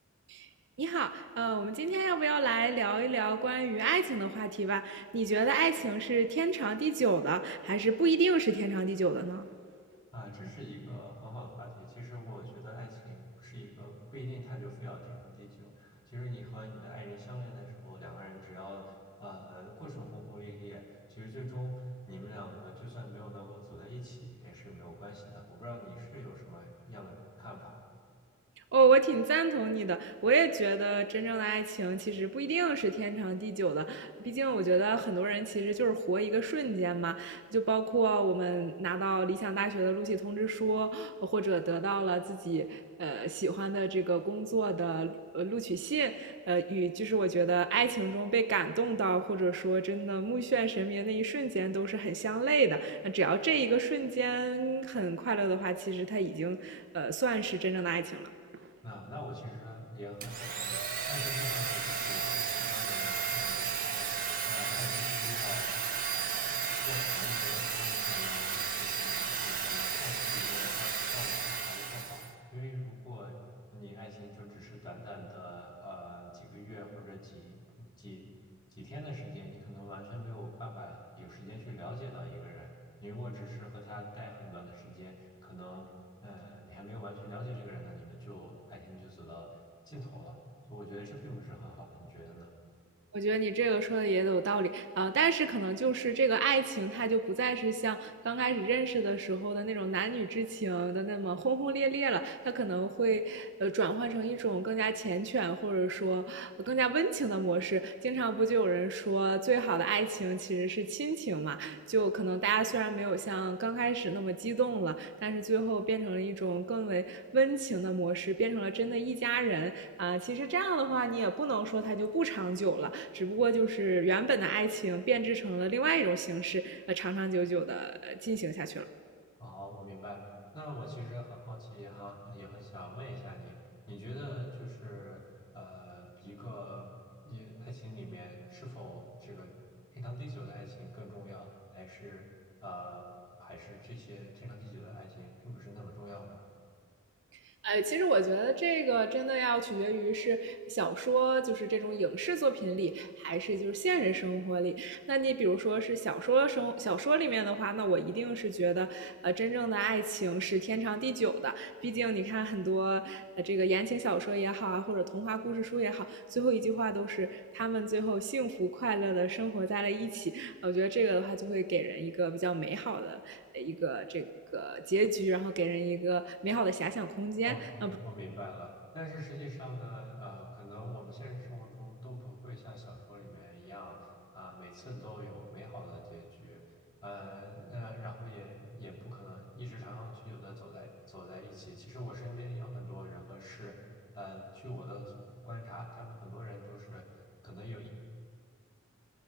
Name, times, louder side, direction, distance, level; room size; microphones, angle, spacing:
voice 1, 0.8-9.5 28.7-58.7 93.1-128.9 147.6-177.5 177.8-177.9, right 4 dB, 60° right, 0.7 m, -30 dB
voice 2, 10.1-27.8 58.8-65.8 66.1-73.4 73.7-78.3 78.8-82.7 83.0-85.9 86.2-89.6 89.9-90.4 90.7-92.5 129.4-133.6 133.9-135.2 135.5-137.0 137.2-139.5 139.9-142.3 142.6-143.1 143.4-146.5 177.5-186.7 187.0-193.8 194.1-195.1 195.4-197.1 197.4-197.9, equal, 20° left, 3.7 m, -45 dB
Domestic sounds home sounds, 60.2-72.3, right 7 dB, 45° right, 1.6 m, -33 dB
24.5 x 16.5 x 6.5 m
head